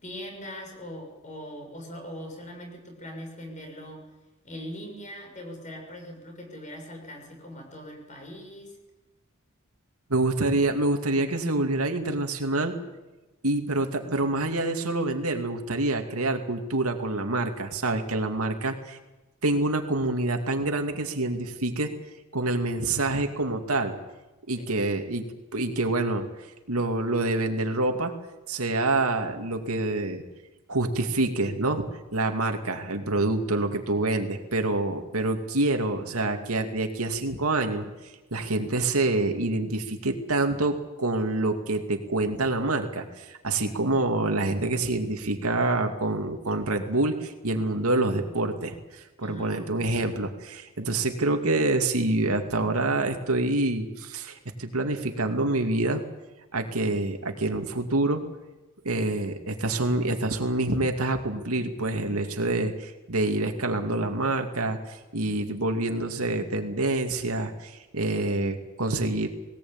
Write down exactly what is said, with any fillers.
tiendas o, o, o, so- o solamente tu plan es venderlo en línea? ¿Te gustaría, por ejemplo, que tuvieras alcance como a todo el país? Me gustaría, me gustaría que se volviera internacional, y, pero, ta- pero más allá de solo vender, me gustaría crear cultura con la marca, ¿sabes? Que la marca tenga una comunidad tan grande que se identifique con el mensaje como tal y que, y, y que bueno, lo, lo de vender ropa sea lo que justifique, ¿no? La marca, el producto, lo que tú vendes, pero, pero quiero, o sea, que de aquí a cinco años la gente se identifique tanto con lo que te cuenta la marca, así como la gente que se identifica con, con Red Bull y el mundo de los deportes, por ponerte un ejemplo. Entonces creo que si hasta ahora estoy, estoy planificando mi vida a que, a que en un futuro eh, estas son, estas son mis metas a cumplir, pues el hecho de, de ir escalando la marca, ir volviéndose tendencia, eh, conseguir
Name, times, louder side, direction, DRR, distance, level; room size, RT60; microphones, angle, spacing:
voice 1, 0.0-4.0 4.4-8.8 24.6-24.7 49.2-50.1, equal, 35° left, 3 dB, 6.3 m, -41 dB
voice 2, 10.1-12.7 13.4-19.0 19.4-21.9 22.3-24.0 24.5-26.3 26.7-28.1 28.5-30.2 30.7-31.8 32.1-37.9 38.3-56.0 56.5-58.2 58.8-69.3, right 2 dB, 90° right, 5 dB, 2.5 m, -27 dB
20.5 x 18.5 x 8.9 m, 1.1 s
head